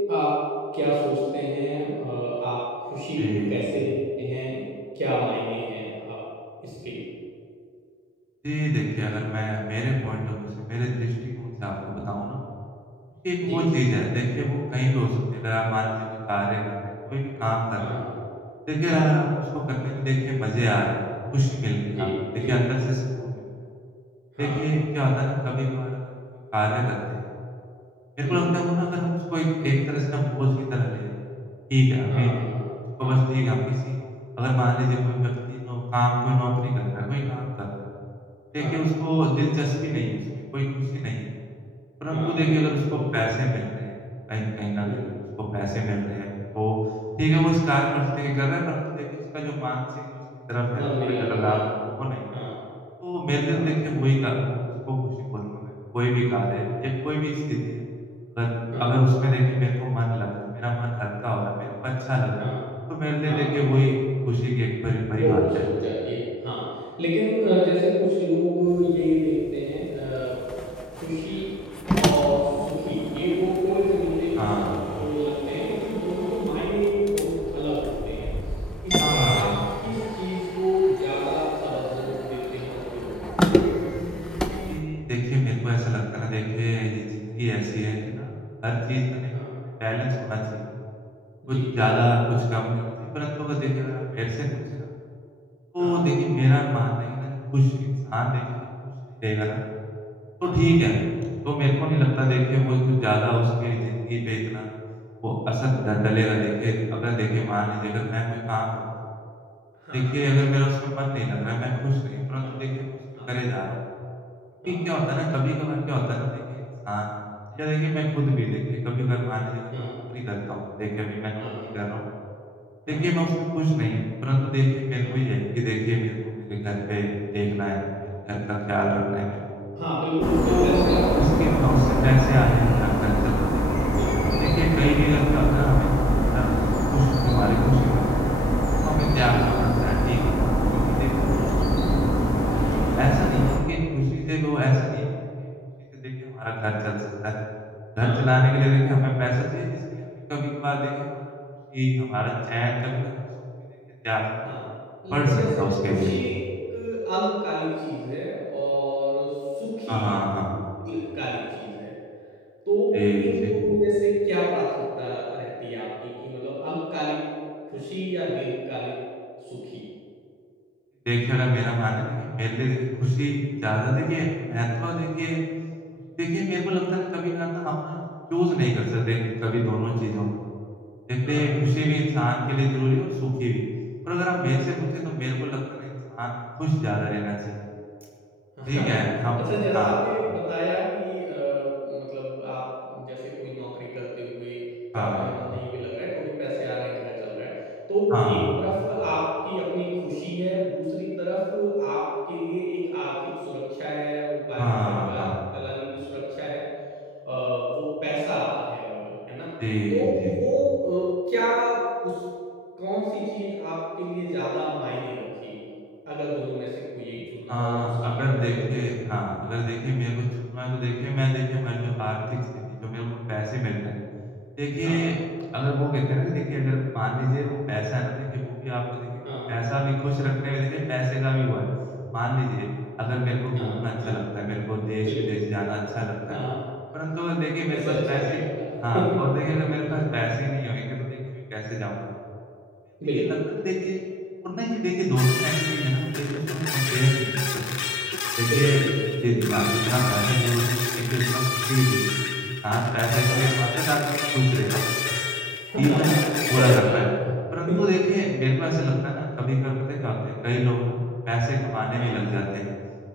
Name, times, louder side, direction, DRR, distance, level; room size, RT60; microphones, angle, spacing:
voice 1, 0.7-4.7 4.9-6.2 6.6-7.0 13.4-13.6 17.8-18.1 18.9-19.1 21.9-22.5 24.3-24.6 28.2-28.5 32.1-32.6 33.0-33.1 38.6-38.8 42.1-42.6 42.9-43.2 44.8-45.1 50.7-51.6 52.3-52.5 53.5-53.7 58.7-58.9 62.4-62.5 63.3-63.7 65.2-71.6 72.0-78.5 78.8-79.5 79.8-83.2 89.3-89.5 91.4-92.0 95.8-96.1 100.4-100.6 102.2-102.3 109.8-110.1 112.4-112.5 113.2-113.3 114.6-114.8 119.7-120.0 121.4-121.7 122.9-123.0 125.0-125.2 129.7-132.0 133.9-134.3 139.2-139.4 141.3-141.6 148.0-148.3 154.4-154.6 155.0-160.2 160.8-161.9 162.7-167.2 167.7-169.0 169.4-169.8 181.2-181.6 184.5-184.8 188.6-194.6 194.9-197.5 197.9-206.6 207.3-209.5 209.9-212.2 212.8-215.7 216.1-218.8 224.8-225.0 229.2-229.6 233.6-233.8 234.0-234.2 235.0-235.4 236.3-236.6 237.7-238.7 238.9-239.2 239.6-240.0 243.0-243.4 248.4-249.0 253.3-253.5 255.6-257.0 257.7-257.8 262.0-262.1, equal, 60° right, -5 dB, 4.0 m, -27 dB
voice 2, 3.2-3.9 8.4-12.4 13.2-18.0 18.7-23.5 24.4-26.2 26.5-27.2 28.2-31.3 31.7-32.3 33.0-34.0 34.4-37.8 38.5-41.3 42.0-44.0 44.3-45.1 45.4-46.8 47.2-50.2 50.5-50.9 51.2-52.3 53.0-55.6 55.9-57.8 58.4-62.5 62.9-64.0 64.2-65.4 65.8-66.0 74.4-75.1 79.0-79.7 84.7-90.7 91.5-94.9 95.7-98.9 99.2-99.6 100.4-101.0 101.4-104.7 105.2-108.8 109.9-113.0 113.3-113.8 114.7-117.1 117.5-122.0 122.9-129.6 130.5-130.9 131.2-133.9 134.3-136.5 136.9-138.2 138.8-141.5 142.0-142.1 143.0-145.5 146.0-147.4 148.0-151.2 151.7-153.3 154.0-154.5 155.1-156.2 159.9-160.5 162.9-163.5 171.1-175.4 175.9-180.4 181.1-183.6 184.0-187.6 188.7-189.4 189.7-189.9 194.9-195.6 198.1-198.6 204.6-205.5 209.6-210.3 217.5-224.0 224.6-225.1 225.5-229.2 229.5-231.7 232.1-232.7 233.0-236.4 236.9-238.4 238.8-242.1 243.6-244.0 244.4-247.4 247.7-247.8 248.4-248.8 249.1-255.1 255.8-256.1 256.5-257.1 257.5-261.0 261.3-262.7, equal, 10° right, -4 dB, 4.1 m, -25 dB
sound 1, 68.7-84.8, equal, 5° left, 1.2 m, -30 dB
sound 2, 130.2-143.6, equal, 20° left, 3.1 m, -22 dB
sound 3, 245.2-256.8, left 6 dB, 85° left, 1.4 m, -29 dB
21.0 x 9.2 x 7.5 m, 2.4 s
head